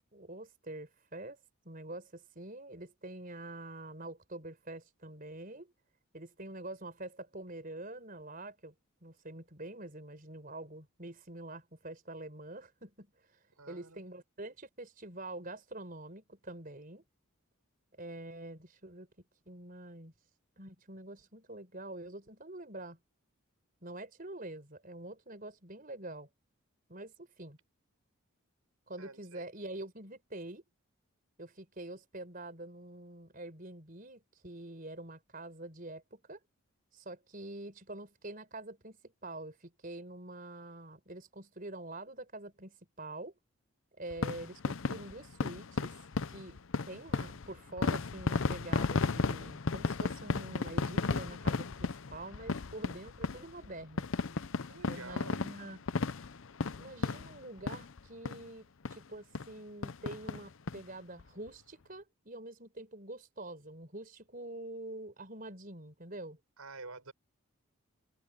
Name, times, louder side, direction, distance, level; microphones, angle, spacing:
voice 1, 0.1-1.4 1.6-5.7 6.1-8.7 9.0-13.4 13.7-17.0 18.0-19.1 19.5-20.1 20.6-23.0 23.8-26.3 26.9-27.6 28.9-30.6 31.4-36.4 36.9-43.3 44.0-46.0 46.3-46.6 46.8-54.1 54.9-55.8 56.8-66.4, right 2 dB, 40° right, 4.7 m, -46 dB
voice 2, 13.6-14.0 29.0-29.5 47.1-47.3 54.7-55.4 66.6-67.1, right 3 dB, 90° right, 6.4 m, -49 dB
sound 1, 44.1-58.0 58.3-58.4 58.8-59.0 59.3-59.5 59.8-60.8 61.2-61.3 61.5-61.6, left 4 dB, 65° left, 0.6 m, -34 dB
head